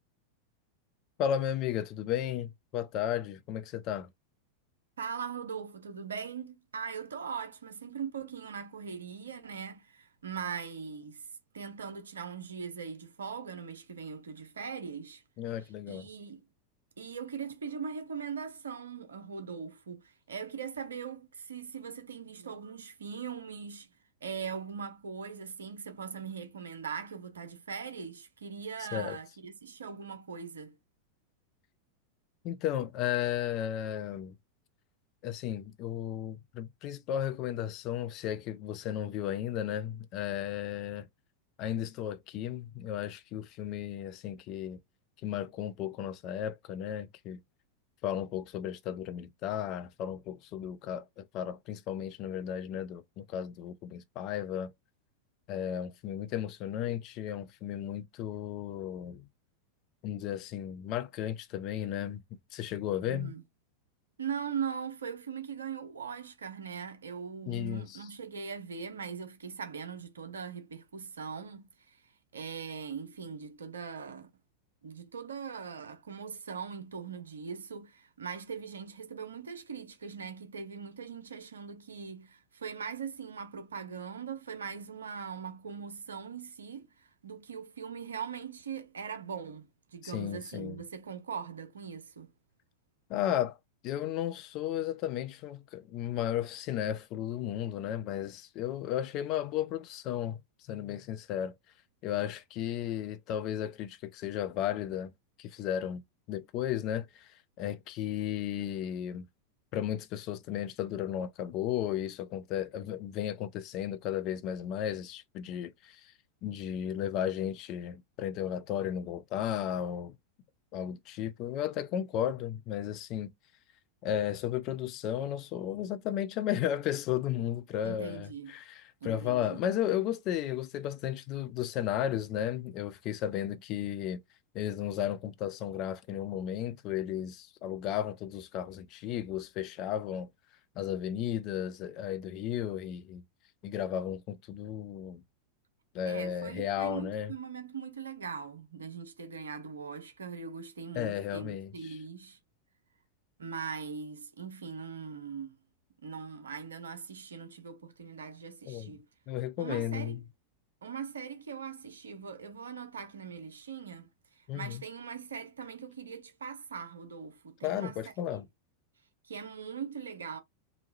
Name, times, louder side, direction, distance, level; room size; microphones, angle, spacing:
voice 1, 1.2-4.1 15.4-16.1 28.9-29.2 32.4-34.4 35.2-41.1 41.6-44.8 45.2-47.4 48.0-54.7 55.5-59.2 60.0-62.2 62.5-63.3 67.5-68.0 90.0-90.8 93.1-93.6 93.8-100.4 100.7-101.5 102.0-105.1 105.4-106.0 106.3-107.3 107.6-109.3 109.7-116.1 116.4-120.1 120.7-123.3 124.0-134.2 134.5-140.3 140.8-143.2 143.6-145.2 145.9-147.3 150.9-152.0 158.7-158.9 159.3-160.2 164.5-164.8 167.6-168.4, left 10 dB, 40° left, 0.4 m, -34 dB
voice 2, 5.0-11.3 11.5-15.2 15.9-16.4 17.0-23.9 24.2-30.8 63.0-63.4 64.2-74.3 74.8-89.7 89.9-92.3 127.8-128.6 129.0-129.6 146.1-152.4 153.4-155.6 156.0-159.1 159.6-160.2 160.8-164.1 164.4-168.1 169.2-170.4, right 6 dB, 70° right, 0.6 m, -40 dB
3.1 x 2.2 x 2.5 m
figure-of-eight pair, 90°, 0 cm